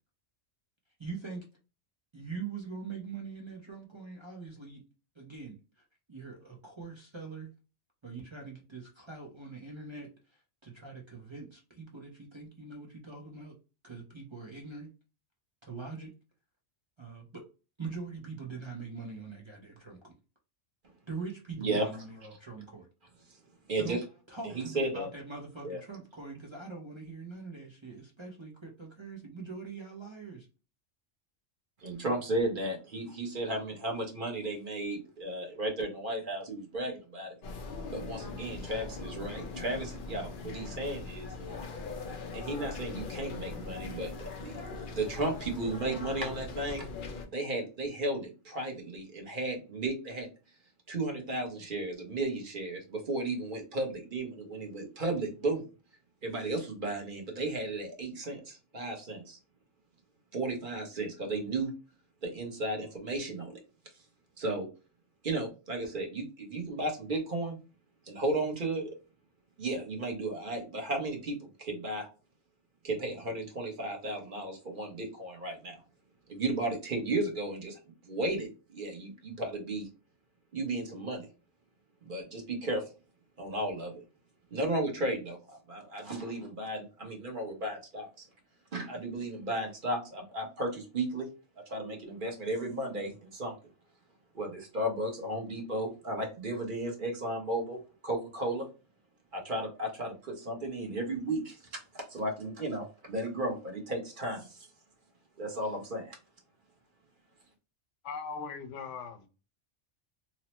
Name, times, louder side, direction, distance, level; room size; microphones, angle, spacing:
voice 1, 1.0-1.4 2.1-4.8 5.1-7.5 8.0-13.6 13.8-14.9 15.6-16.1 17.0-17.5 17.8-20.1 21.1-22.9 23.7-24.0 24.3-30.5, right 4 dB, 35° right, 0.5 m, -43 dB
voice 2, 21.6-21.9 23.7-24.0 24.4-25.1 25.6-25.8 31.8-37.4 37.9-41.3 42.3-46.9 47.3-50.3 50.9-55.7 56.2-59.4 60.3-61.7 62.2-63.6 64.4-64.7 65.2-67.6 68.0-68.9 69.6-72.1 72.8-75.8 76.3-79.9 80.5-81.3 82.0-82.8 83.4-84.0 84.5-88.3 88.7-91.3 91.7-93.5 94.3-98.7 99.3-104.7 105.4-106.2, right 2 dB, 50° right, 0.9 m, -34 dB
sound 1, 37.4-47.3, left 4 dB, 55° left, 0.7 m, -41 dB
voice 3, 108.0-109.3, left 5 dB, 85° left, 1.0 m, -39 dB
3.0 x 2.0 x 2.9 m
omnidirectional pair, 1.2 m